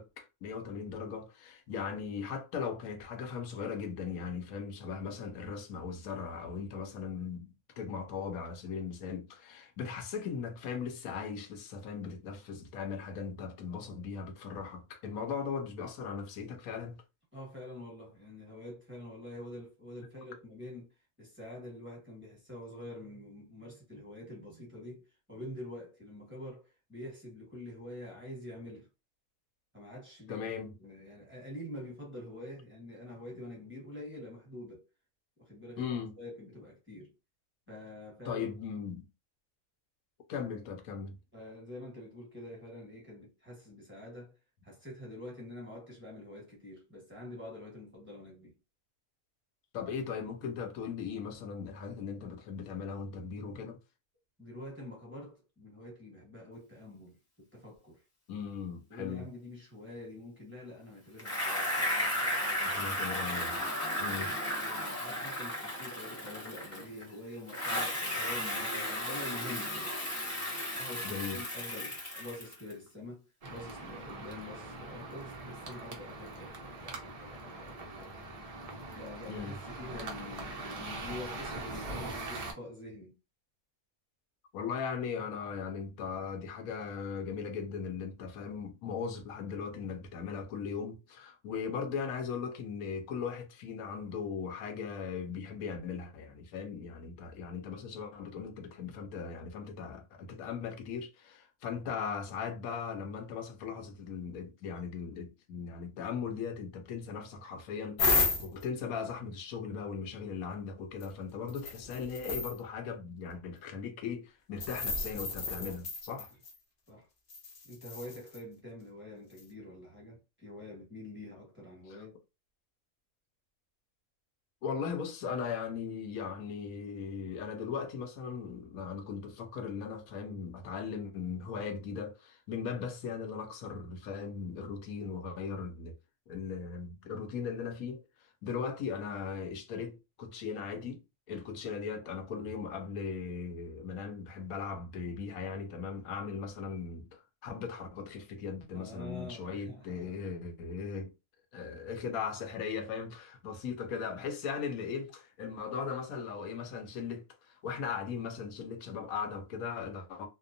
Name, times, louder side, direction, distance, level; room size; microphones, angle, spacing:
voice 1, 0.0-17.0 30.3-30.7 35.8-36.1 38.3-39.0 40.3-41.2 49.7-53.8 58.3-59.3 62.6-63.7 64.0-64.3 71.0-71.4 79.3-79.6 84.5-116.3 121.9-122.0 124.6-135.9 136.3-138.1 138.4-151.1 151.5-160.3, left 6 dB, 75° left, 1.0 m, -38 dB
voice 2, 17.3-20.9 21.2-25.0 25.3-28.9 29.7-30.5 30.8-34.8 35.4-37.1 37.7-38.4 41.3-44.3 44.6-48.6 54.4-58.0 58.9-63.0 64.3-70.2 70.7-78.2 78.9-83.2 116.9-117.1 117.6-122.2 148.7-150.1, left 1 dB, 10° right, 1.0 m, -46 dB
Bicycle, 61.2-67.0 67.5-72.7, left 1 dB, 15° left, 0.7 m, -34 dB
sound 1, 73.4-82.5, right 2 dB, 70° right, 0.3 m, -42 dB
sound 2, 108.0-108.6 111.0-111.1 111.5-112.6 114.6-116.5 117.3-118.4 119.4-119.5, left 3 dB, 55° left, 0.6 m, -32 dB
2.7 x 2.0 x 2.5 m
omnidirectional pair, 1.6 m